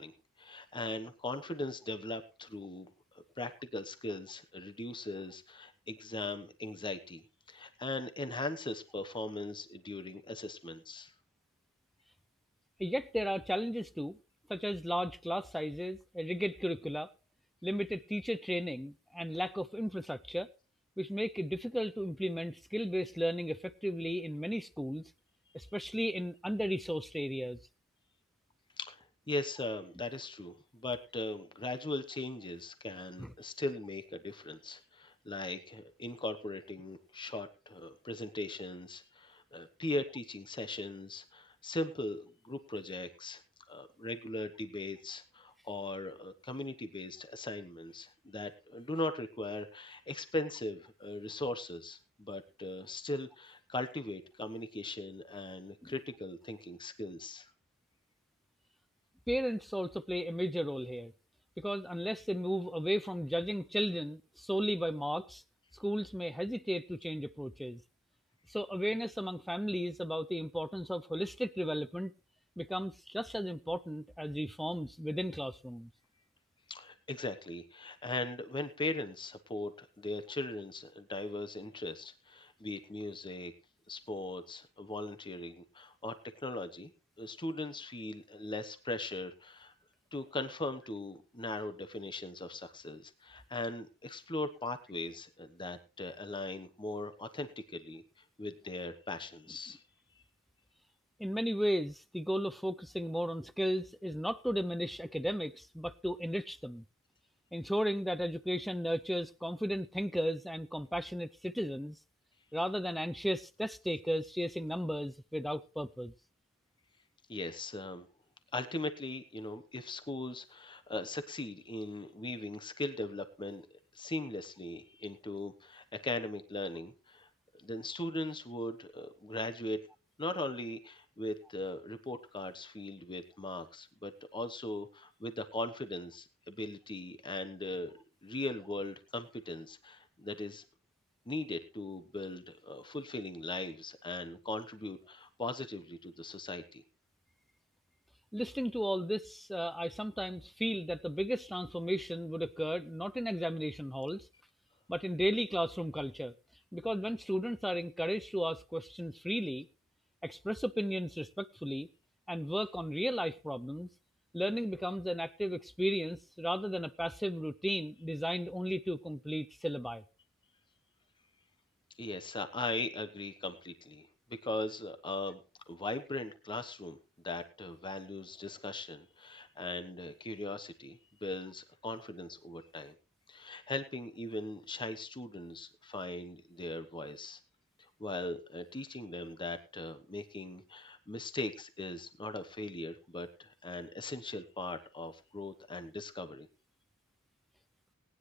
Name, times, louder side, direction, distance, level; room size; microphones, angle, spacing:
voice 1, 0.0-11.1 28.8-43.4 43.7-57.5 76.7-83.5 83.9-86.9 87.2-89.7 90.1-98.0 98.4-99.8 117.3-118.1 118.5-127.3 127.5-129.8 130.2-140.6 141.3-146.8 172.0-175.4 175.7-177.0 177.2-182.9 183.3-187.4 188.0-196.5, left 2 dB, 20° left, 1.1 m, -39 dB
voice 2, 12.8-14.2 14.5-17.1 17.6-20.5 21.0-25.0 25.5-27.6 33.2-33.3 55.8-55.9 59.3-61.1 61.6-65.4 65.7-67.8 68.5-72.1 72.6-75.9 101.2-106.8 107.5-112.0 112.5-116.1 148.3-154.3 154.9-156.3 156.7-159.7 160.2-161.9 162.3-163.9 164.3-170.0, equal, ahead, 0.5 m, -35 dB
19.0 x 10.0 x 3.2 m
head